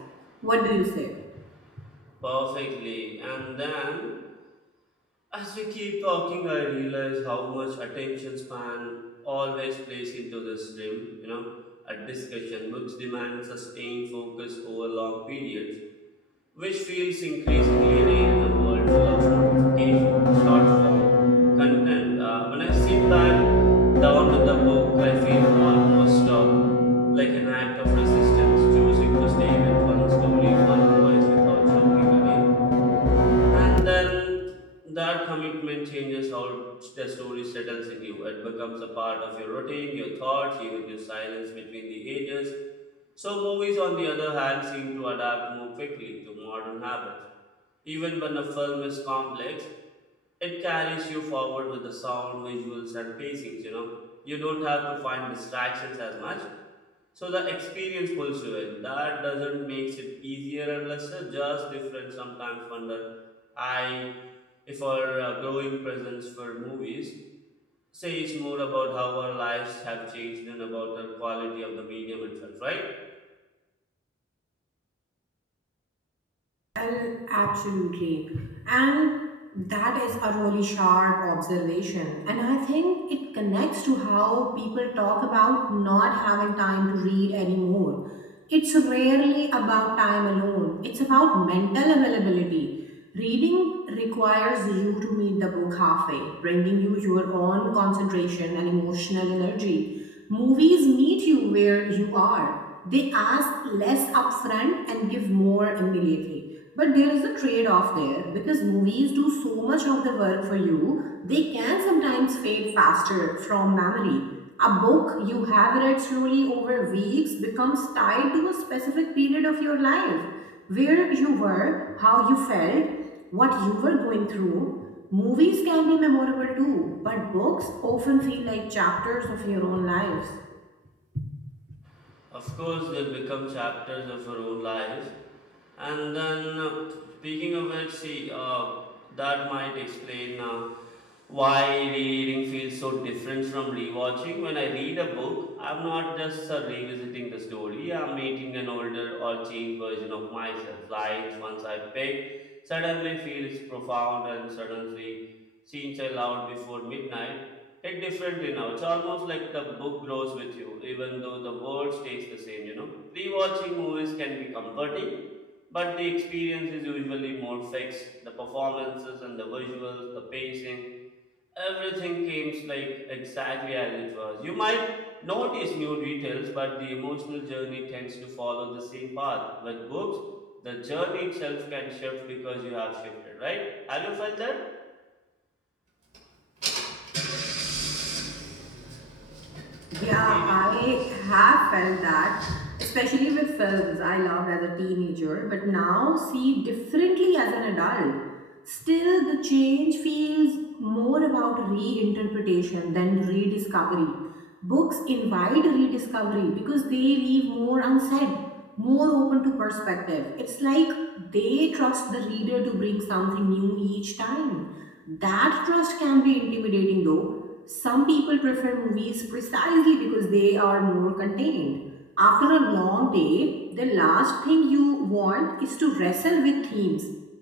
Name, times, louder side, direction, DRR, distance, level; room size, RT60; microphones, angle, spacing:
voice 1, 0.4-1.1 76.8-79.1 79.5-88.0 88.5-92.7 93.1-99.9 100.3-102.5 102.8-106.4 106.8-114.2 114.6-120.2 120.7-122.9 123.3-124.7 125.1-130.3 189.9-198.2 198.7-204.1 204.6-208.4 208.8-214.6 215.1-217.3 217.8-221.8 222.2-227.0, right 1 dB, 85° right, -2 dB, 2.2 m, -23 dB
voice 2, 1.3-4.2 5.3-9.0 9.2-11.4 11.8-15.7 16.5-19.5 19.8-21.1 21.5-23.4 23.9-26.5 27.1-32.4 33.5-36.6 37.0-42.5 43.2-47.1 47.8-49.6 50.4-53.9 54.2-56.4 57.2-63.0 63.6-64.0 64.7-67.1 67.9-72.8 131.9-152.2 152.7-155.1 155.7-157.4 157.8-165.1 165.7-170.0 170.3-170.8 171.6-174.8 175.2-180.1 180.6-183.6 183.9-184.6 190.1-190.8, equal, 5° right, -3 dB, 2.7 m, -31 dB
sound 1, 17.5-34.1, left 1 dB, 65° left, 0.9 m, -19 dB
Car / Engine, 186.1-186.2 186.6-194.1, right 2 dB, 40° right, 2.8 m, -36 dB
16.5 x 12.0 x 2.3 m, 1.2 s
head